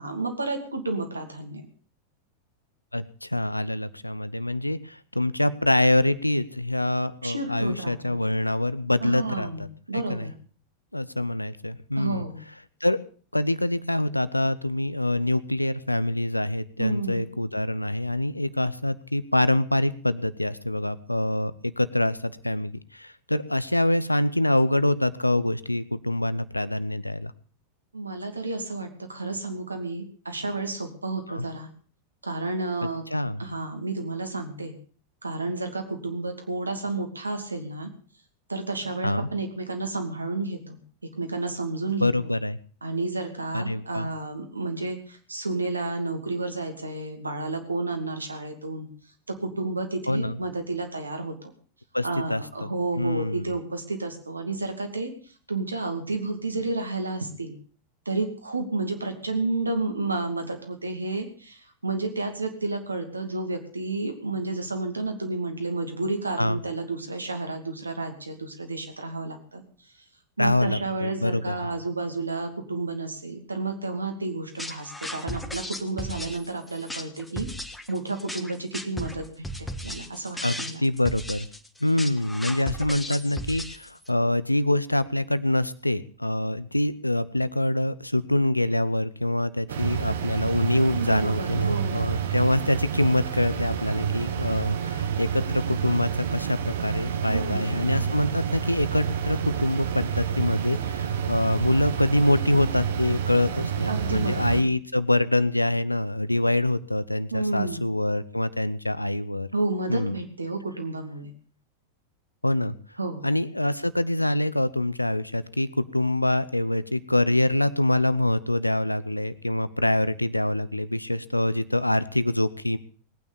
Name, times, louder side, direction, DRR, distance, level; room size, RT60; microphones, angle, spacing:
voice 1, 0.0-1.6 7.2-8.2 9.0-10.4 12.0-12.4 16.8-17.3 27.9-31.7 32.2-33.0 33.4-34.7 35.2-37.9 38.5-40.8 41.2-42.3 42.8-48.9 49.3-51.5 52.0-57.6 58.1-69.6 70.4-77.5 77.9-80.8 90.9-92.0 97.3-97.8 103.9-104.6 107.3-107.9 109.5-111.3 113.0-113.2, right 2 dB, 80° right, 5 dB, 2.5 m, -31 dB
voice 2, 2.9-9.7 9.9-10.3 10.9-12.2 12.8-13.0 13.3-27.3 31.3-31.5 33.1-33.4 39.0-39.3 42.0-42.6 43.5-44.1 50.1-50.4 51.9-53.5 66.4-66.6 70.4-71.5 80.4-81.5 81.8-109.5 109.9-110.1 112.4-112.7 113.2-122.8, left 1 dB, 85° left, 16 dB, 0.7 m, -25 dB
sound 1, 74.6-84.1, left 1 dB, 5° left, 1.5 m, -36 dB
sound 2, 89.7-104.6, right 8 dB, 60° right, 1.4 m, -29 dB
19.0 x 9.3 x 6.9 m, 0.42 s
figure-of-eight pair, 90°, 0 cm